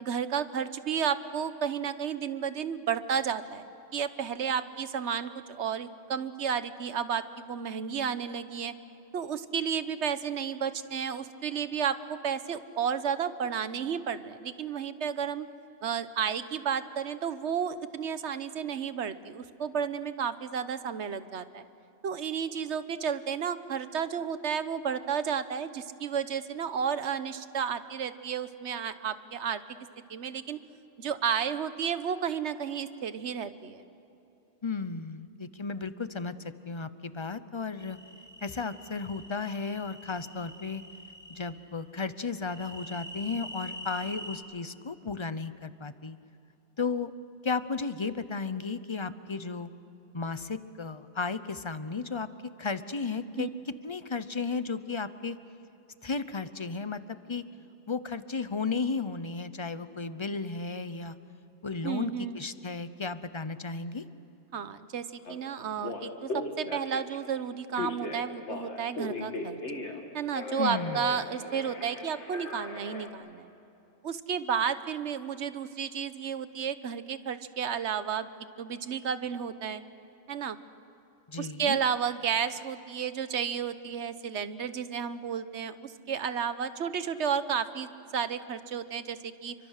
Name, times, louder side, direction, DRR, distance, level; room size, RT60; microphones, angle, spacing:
voice 1, 0.0-3.7 3.9-8.7 9.1-15.5 15.8-21.6 22.0-29.6 30.1-30.6 31.0-33.8 53.4-53.5 61.8-62.4 64.5-69.6 70.1-73.5 74.0-78.3 78.6-79.8 80.3-80.6 81.4-89.5, right 7 dB, 80° right, 12 dB, 1.3 m, -32 dB
voice 2, 34.6-38.0 38.4-40.8 41.3-46.2 46.8-47.1 47.4-49.7 50.1-52.3 52.6-53.5 53.8-55.4 56.0-57.0 57.3-57.4 57.9-61.2 61.6-64.0 70.6-71.0 81.3-81.8, left 4 dB, 30° left, 13 dB, 0.7 m, -34 dB
sound 1, 37.8-41.5 42.4-44.4, equal, 15° right, 2.8 m, -45 dB
Telephone, 65.3-65.4 65.8-67.2 67.7-70.0 70.3-73.1, left 3 dB, 80° left, 2.6 m, -37 dB
29.5 x 24.5 x 6.5 m, 2.9 s
omnidirectional pair, 1.2 m